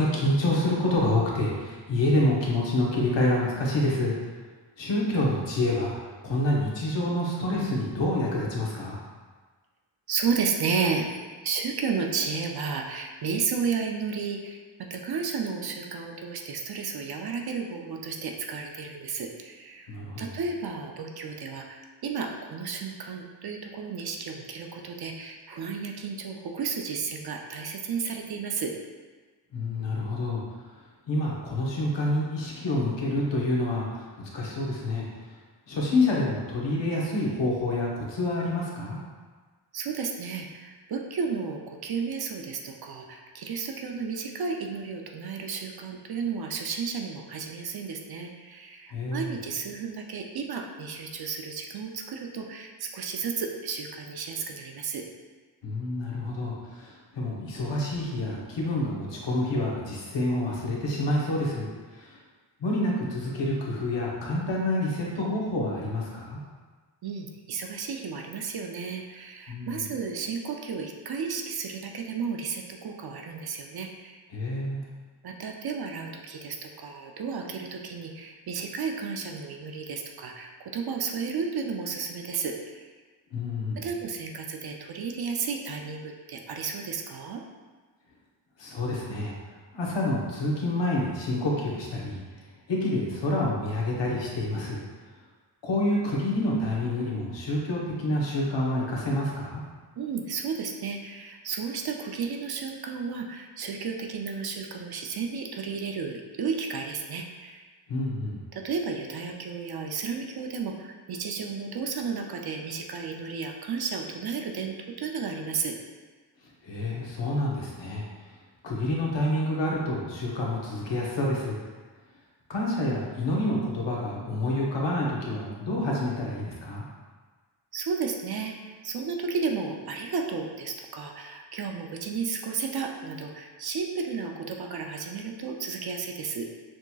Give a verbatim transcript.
緊張することが多くて、家でも気持ちの切り替えが難しいです。宗教の知恵は、こんな日常のストレスにどう役立ちますか？そうですね。宗教の知恵は、瞑想や祈り、また感謝の習慣を通してストレスを和らげる方法として使われているんです。なるほど。例えば仏教では、今この瞬間というところに意識を向けることで、不安や緊張をほぐす実践が大切にされています。うん、なるほど。今、この瞬間に意識を向けるというのは難しそうですね。初心者でも取り入れやすい方法やコツはありますか？そうですね。仏教の呼吸瞑想ですとか、キリスト教の短い祈りを唱える習慣というのは初心者にも始めやすいんですね。へ毎日え。数分だけ今に集中する時間を作ると、少しずつ習慣にしやすくなります。うん、なるほど。でも、忙しい日や気分が落ち込む日は実践を忘れてしまいそうです。無理なく続ける工夫や簡単なリセット方法はありますか？うん、忙しい日もありますよね。まうん。ず深呼吸をいっかい意識するだけでもリセット効果はあるんですよね。へえ。また手を洗う時ですとか、ドアを開ける時に短い感謝の祈りですとか、言葉を添えるというのもおすすめです。うん。普段の生活で取り入れやすいタイミングってありそうですか？そうですね。朝の通勤前に深呼吸をしたり、駅で空を見上げたりしています。こういう区切りのタイミングにも宗教的な習慣は活かせますか？うん、そうですね。そうした区切りの瞬間は、宗教的な習慣を自然に取り入れる良い機会ですね。うんうん。例えばユダヤ教やイスラム教でも、日常の動作の中で短い祈りや感謝を唱える伝統というのがあります。へえ、そうなんですね。区切りのタイミングがあると習慣も続けやすそうです。感謝や祈りの言葉が思い浮かばないときはどう始めたらいいですか？そうですね。そんな時でも、ありがとうですとか、今日も無事に過ごせたなど、シンプルな言葉から始めると続けやすいです。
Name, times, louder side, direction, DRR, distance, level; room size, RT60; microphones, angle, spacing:
voice 1, 0.0-4.1 4.8-5.9 6.2-9.0 19.9-20.3 29.5-30.4 31.1-35.1 35.7-39.0 48.9-49.3 55.6-61.7 61.9-62.2 62.6-66.4 69.5-69.9 74.3-74.9 83.3-83.8 88.6-89.3 89.7-92.2 92.7-94.8 95.6-99.6 107.9-108.4 116.6-118.0 118.6-121.6 122.5-126.8, left 1 dB, 70° left, -4 dB, 1.0 m, -28 dB
voice 2, 10.1-11.1 11.4-19.9 20.2-28.7 39.7-55.0 67.0-74.2 75.2-82.9 83.8-87.4 100.0-107.6 108.5-115.8 127.7-136.5, right 5 dB, 55° right, 2 dB, 0.5 m, -33 dB
6.1 x 2.9 x 2.3 m, 1.4 s
wide cardioid pair, 165°, 45 cm